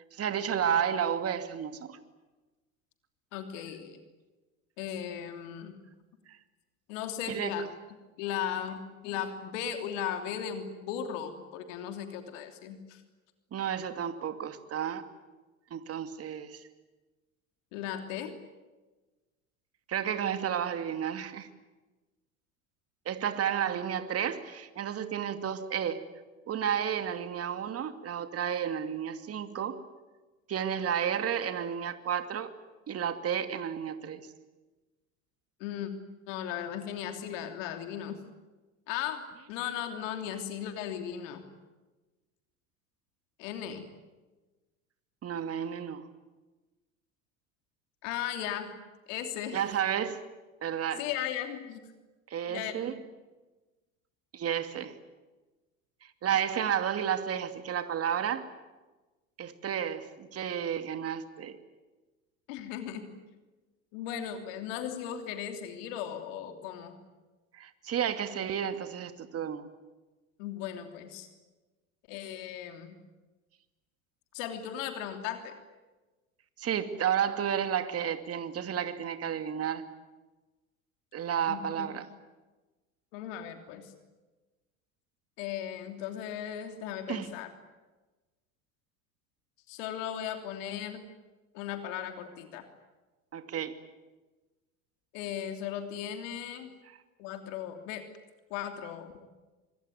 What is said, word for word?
Se has dicho la A y la V, esas no son. Ok. Eh, no sé, la, la, la B, la B de burro, porque no sé qué otra decir. No, esa tampoco está. Entonces... ¿La T? Creo que con esta la vas a adivinar. Esta está en la línea tres, entonces tienes dos E. Una E en la línea uno, la otra E en la línea cinco. Tienes la R en la línea cuatro y la T en la línea tres. Mm, no, la verdad es que ni así la, la adivino. Ah, no, no, no, ni así la adivino. N. No, la N no. Ah, ya, S. Ya sabes, ¿verdad? Sí, ah, ya. S y S. La S en la dos y la seis, así que la palabra es tres. Yeah, ganaste. Bueno, pues no sé si vos querés seguir o, o cómo. Sí, hay que seguir, entonces es tu turno. Bueno, pues. Eh, o sea, mi turno de preguntarte. Sí, ahora tú eres la que tiene, yo soy la que tiene que adivinar la palabra. Vamos a ver, pues. Eh, entonces, déjame pensar. Solo voy a poner una palabra cortita. Ok. Eh, solo tiene cuatro, ve, cuatro,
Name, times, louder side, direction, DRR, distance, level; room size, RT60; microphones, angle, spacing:
voice 1, 0.1-2.0 7.3-7.6 13.5-15.1 15.7-16.6 19.9-21.5 23.1-26.1 26.5-29.8 30.5-32.5 32.9-34.3 45.2-46.1 49.5-50.3 50.6-51.0 52.3-53.0 54.3-54.9 56.2-58.5 59.4-61.6 67.5-69.7 76.6-79.8 81.1-82.0 87.1-87.3 93.3-93.9, right 9 dB, 35° right, 9 dB, 2.5 m, -32 dB
voice 2, 3.3-4.0 4.8-5.8 6.9-7.6 8.2-13.0 17.7-18.3 35.6-35.9 36.3-38.2 38.9-41.4 43.4-43.9 48.0-48.7 49.1-49.6 51.0-51.8 52.5-52.9 62.5-63.1 63.9-67.0 70.4-71.3 72.1-73.0 74.3-75.5 81.4-81.9 83.1-83.9 85.4-87.5 89.7-91.0 91.5-92.7 95.1-96.7 97.2-98.1 98.5-99.1, left 9 dB, 65° left, 6 dB, 3.1 m, -37 dB
25.5 x 23.0 x 9.5 m, 1.2 s
hypercardioid pair, 75°, 41 cm